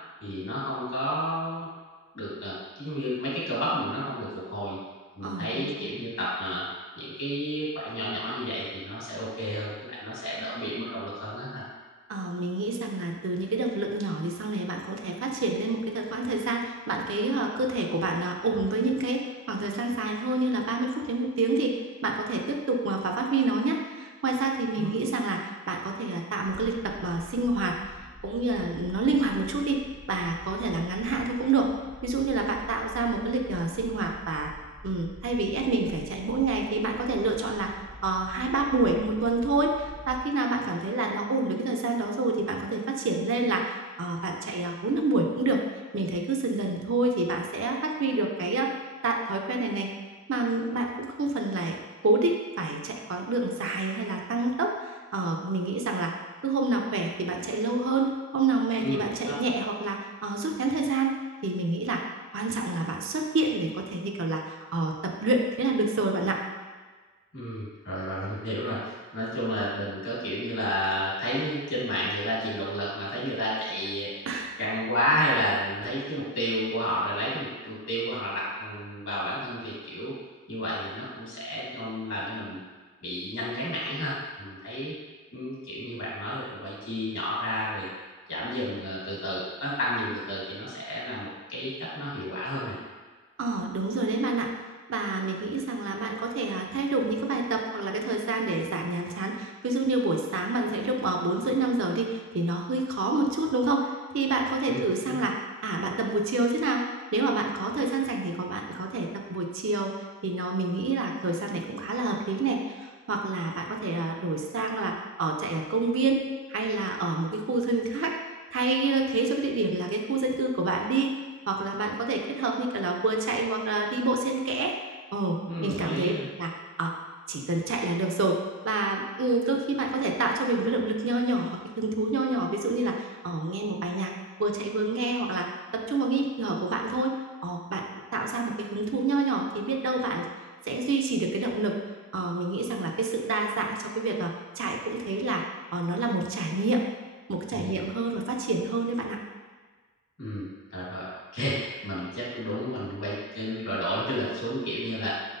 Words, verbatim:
thì nó hông có được, ờ, giống như mấy cái cơ bắp mình nó hông được phục hồi. Mình Ờ, mình thấy, kiểu hiểu. như, tập, ờ, những cái khoảng nhỏ nhỏ như vậy thì nó sẽ ô kê hơn, với lại nó sẽ đỡ bị mất động lực hơn á ha. Ờ, mình nghĩ rằng là từ những cái động lực nhỏ thì sau này bạn có thể phát triển lên một cái thời quãng thời gian, bạn cái, ờ, cơ thể của bạn, à, ổn với những cái khoảng thời gian dài hơn như là ba mươi phút đến một tiếng thì bạn có thể tiếp tục, ờ, và phát huy nó nhá. Ngoài ra thì mình nghĩ rằng là bạn có thể là tạo một cái lịch tập, ờ, sinh hoạt cũng như là nó linh hoạt một chút đi, và có thể là ngắn hạn thôi cũng được. Ví dụ như là bạn tạo ra một cái lịch, ờ, sinh hoạt và, ừm, thay vì ép mình phải chạy mỗi ngày thì bạn có thể lựa chọn là, ờ, hai ba buổi một tuần thôi. Và khi nào bạn cảm thấy là nó ổn với cái thời gian đó rồi thì bạn có thể phát triển lên là, ờ, bạn chạy, à, bốn năm buổi cũng được. Mình thấy cứ dần dần thôi thì bạn sẽ phát huy được cái, a, tạo thói quen này này. Mà bạn cũng không cần là cố định phải chạy quãng đường dài hay là tăng tốc. Ờ, mình nghĩ rằng là cứ hôm nào khỏe thì bạn chạy lâu hơn, hôm nào mệt thì Ừm, bạn chạy đó. nhẹ hoặc là, ờ, rút ngắn thời gian. Thì mình nghĩ là quan trọng là bạn xuất hiện để có thể, như kiểu là, ờ, tập luyện, thế là được rồi bạn ạ. Ừm, rồi, rồi, mình hiểu rồi. Nói chung là đừng có, kiểu như là, thấy trên mạng người ta truyền động lực mà thấy người ta chạy căng quá, hay là thấy cái mục tiêu của họ rồi lấy cái mục mục tiêu của họ đặt, ừm, vào bản thân thì, kiểu, như vậy thì nó cũng sẽ cho làm cho mình bị nhanh chán nản ha. Thì mình thấy, ưm, kiểu như bạn nói là cũng phải chia nhỏ ra rồi giảm dần, ờ, từ từ, nó tăng dần từ từ thì nó sẽ là một cái cách nó hiệu quả hơn nè. Ờ, đúng rồi đấy bạn ạ. Và mình nghĩ rằng là bạn có thể, à, thay đổi những cái bài tập hoặc là cái thời gian để giảm nhàm chán. Ví dụ như buổi sáng bạn dậy lúc, ờ, bốn rưỡi năm giờ đi, thì nó hơi khó một chút, đúng không? Thì bạn có thể Ừm, thử sang đúng. là, à, bạn tập buổi chiều thế nào? Nếu mà bạn có thời gian rảnh thì có bạn có thể tập buổi chiều, thì nó mình nghĩ là thời gian này cũng khá là hợp lý này. Hoặc là bạn có thể, à, đổi sang là, ờ, chạy ở công viên hay là ở một cái khu dân khác, thay, ơ, thế cho cái địa điểm là cái khu dân cư của bạn đi. Hoặc là bạn có thể kết hợp như kiểu là vừa chạy hoặc là đi bộ xen kẽ. Ờ, Ừm, mình có cảm lý thấy nha. là, ờ, chỉ cần chạy là được rồi. Và, ừm, đôi khi bạn có thể tạo cho mình một cái động lực nho nhỏ hoặc cái hứng thú nho nhỏ, ví dụ như là, ờ, nghe một bài nhạc, vừa chạy vừa nghe hoặc là tập trung vào nghi ngở của bạn thôi. Ờ, bạn tạo ra một cái hứng thú nho nhỏ thì biết đâu bạn sẽ duy trì được cái động lực. Ờ, mình nghĩ rằng là cái sự đa dạng trong cái việc, ờ, chạy cũng thấy là, ờ, nó là một trải nghiệm, một cái trải nghiệm hơn và phát triển hơn đấy bạn ạ. Ừm, rồi, rồi, ô kê. Mình chắc đúng mình phải ch gọi đổi cái lịch xuống, kiểu như là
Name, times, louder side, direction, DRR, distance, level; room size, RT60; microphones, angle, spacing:
voice 1, 0.2-1.7 2.1-4.8 5.1-6.6 6.9-11.6 24.8-24.9 58.8-59.4 67.3-74.1 74.6-80.1 80.5-82.6 83.0-84.9 85.3-87.9 88.3-92.8 104.7-105.2 125.5-126.3 147.5-147.9 150.2-155.1, equal, 70° left, -6 dB, 1.4 m, -31 dB
voice 2, 5.2-5.9 12.1-19.2 19.5-21.8 22.0-27.8 28.2-29.8 30.1-31.7 32.0-34.5 34.8-37.7 38.0-45.6 45.9-48.7 49.0-49.9 50.3-51.8 52.0-56.1 56.4-61.1 61.4-62.0 62.3-66.4 74.3-74.5 93.4-94.5 94.9-105.4 105.6-106.8 107.1-109.9 110.2-116.2 116.5-118.1 118.5-121.1 121.5-124.7 125.1-126.1 126.4-126.5 126.8-126.9 127.3-128.4 128.6-135.5 135.7-137.1 137.4-137.8 138.1-140.3 140.7-141.8 142.1-145.4 145.7-146.8 147.3-149.2, right 3 dB, 70° right, 2 dB, 0.5 m, -28 dB
sound 1, 26.4-40.2, equal, 5° right, 0.4 m, -47 dB
3.9 x 3.7 x 2.6 m, 1.4 s
head